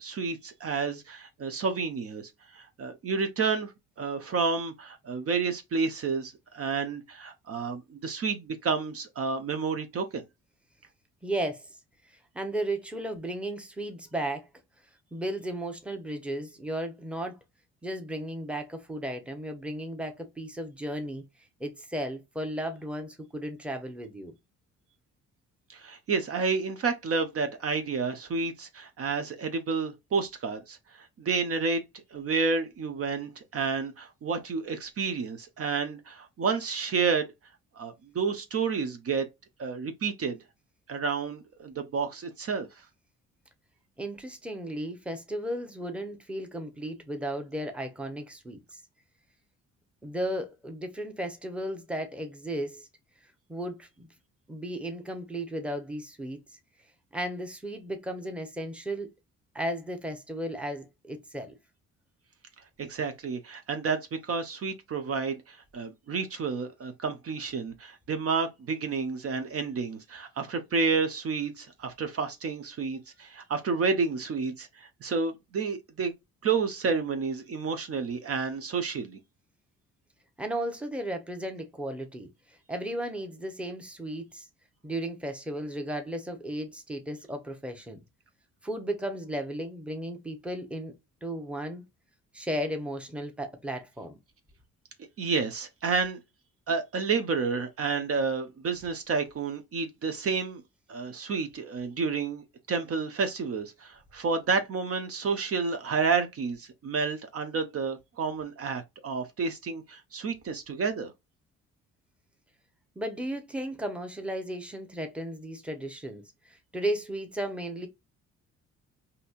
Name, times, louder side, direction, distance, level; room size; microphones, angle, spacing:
voice 1, 0.0-3.7 4.0-10.2 25.7-37.3 37.8-39.3 39.6-40.4 40.9-42.7 62.8-76.1 76.4-79.2 95.2-96.2 96.7-100.6 100.9-111.1, right 5 dB, 50° right, 0.7 m, -30 dB
voice 2, 11.2-11.7 12.3-14.5 15.1-17.4 17.8-21.2 21.6-24.3 44.0-48.8 50.0-52.9 53.5-54.1 54.5-56.6 57.1-59.1 59.5-61.5 80.4-84.5 84.8-88.0 88.6-90.9 91.2-91.8 92.3-94.2 113.0-117.9, right 1 dB, 5° right, 0.8 m, -35 dB
4.0 x 2.8 x 2.4 m
cardioid pair, 90°, 30 cm